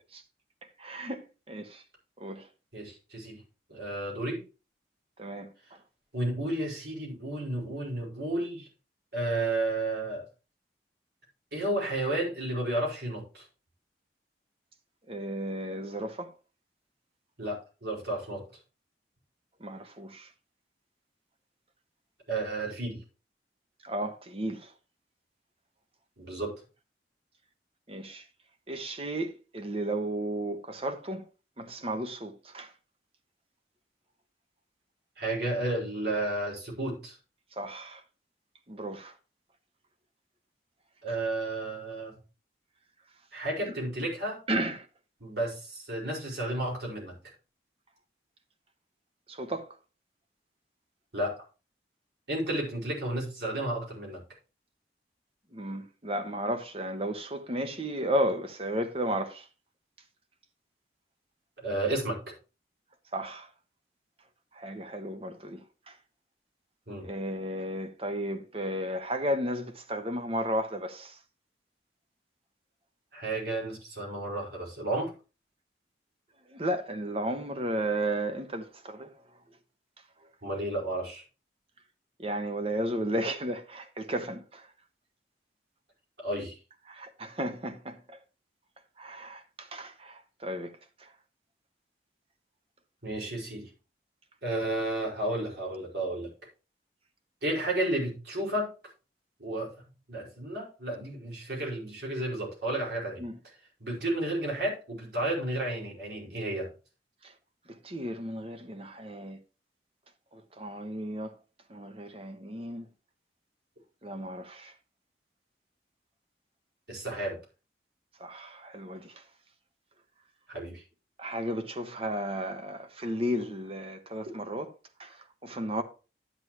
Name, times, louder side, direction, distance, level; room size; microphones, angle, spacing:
voice 1, 0.8-1.8 2.2-2.5 5.2-5.5 15.1-16.3 19.6-20.3 23.8-24.7 27.9-28.2 28.7-31.2 31.6-32.7 37.6-38.0 38.7-39.1 43.6-43.8 44.5-44.9 49.3-49.7 55.5-59.5 63.1-63.5 64.5-65.9 67.0-71.2 76.5-79.1 82.2-84.7 86.9-88.2 89.0-90.7 91.0-91.1 103.2-103.4 107.7-109.4 110.3-111.3 111.7-112.8 114.0-114.7 118.2-119.1 121.2-124.7 125.0-125.8, right 1 dB, 35° right, 1.1 m, -34 dB
voice 2, 2.7-3.4 3.7-4.4 6.1-8.7 9.1-10.3 11.5-13.5 17.4-18.4 22.3-23.0 26.2-26.5 35.2-37.2 41.0-42.1 43.3-44.4 45.2-47.2 51.1-51.4 52.3-54.2 61.6-62.3 66.9-67.0 73.1-75.1 80.4-81.2 86.2-86.6 93.0-93.7 94.4-96.3 97.4-98.7 99.4-99.7 100.1-103.2 103.8-106.7 116.9-117.4 120.5-120.8, right 1 dB, 70° right, 5.2 m, -32 dB
10.5 x 9.5 x 3.1 m
head